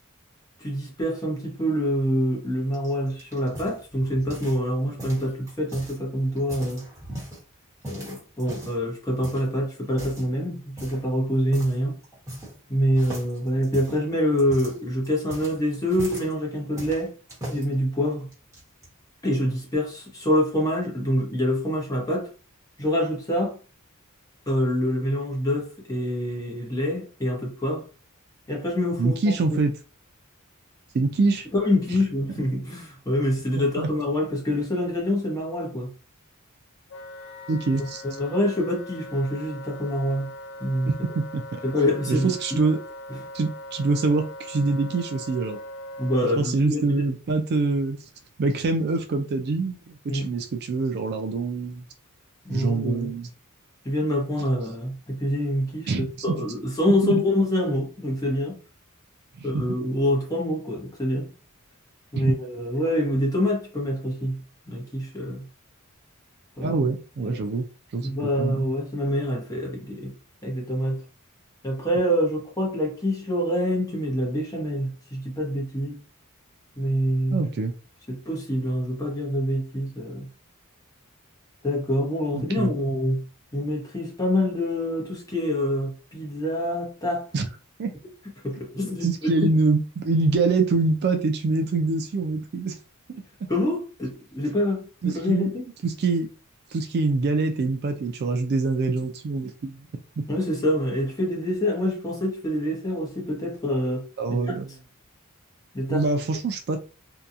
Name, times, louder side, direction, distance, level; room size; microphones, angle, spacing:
voice 1, 0.6-6.9 7.9-12.0 12.7-17.2 17.5-18.3 19.2-22.3 22.8-23.6 24.5-27.9 28.5-29.2 29.5-29.6 31.5-35.9 37.8-40.3 40.6-40.9 41.6-42.6 46.0-47.0 50.1-50.3 52.4-53.1 53.8-58.6 59.4-61.3 62.1-64.4 64.7-65.4 66.6-66.8 67.2-67.4 68.0-70.1 70.4-71.0 71.6-76.0 76.8-77.5 78.1-80.3 81.6-83.2 83.5-87.3 88.4-89.3 93.5-95.6 100.3-104.6 105.7-106.0, equal, 15° left, 0.9 m, -26 dB
sound 1, 2.7-4.7 5.0-6.0 6.4-7.4 7.8-8.8 9.2-9.5 9.9-10.3 10.8-11.1 11.5-11.8 12.0-12.7 12.9-16.3 16.8-17.6 18.3-18.9, right 1 dB, 15° right, 1.2 m, -38 dB
voice 2, 29.0-29.7 30.9-31.5 33.8-33.9 37.5-38.0 40.9-41.6 42.1-42.8 43.3-45.6 46.4-48.0 48.4-51.8 52.5-53.3 55.9-56.4 56.9-57.2 59.4-59.8 62.2-62.3 66.6-67.6 67.9-68.6 77.3-77.7 82.3-82.7 87.3-87.5 87.8-87.9 89.0-92.8 93.1-93.5 95.0-95.5 95.8-96.3 96.7-99.9 100.2-100.3 104.2-104.7 105.9-106.8, right 3 dB, 50° right, 0.4 m, -25 dB
Wind instrument woodwind instrument, 36.9-46.2, left 1 dB, 50° left, 0.5 m, -41 dB
2.8 x 2.2 x 2.4 m
head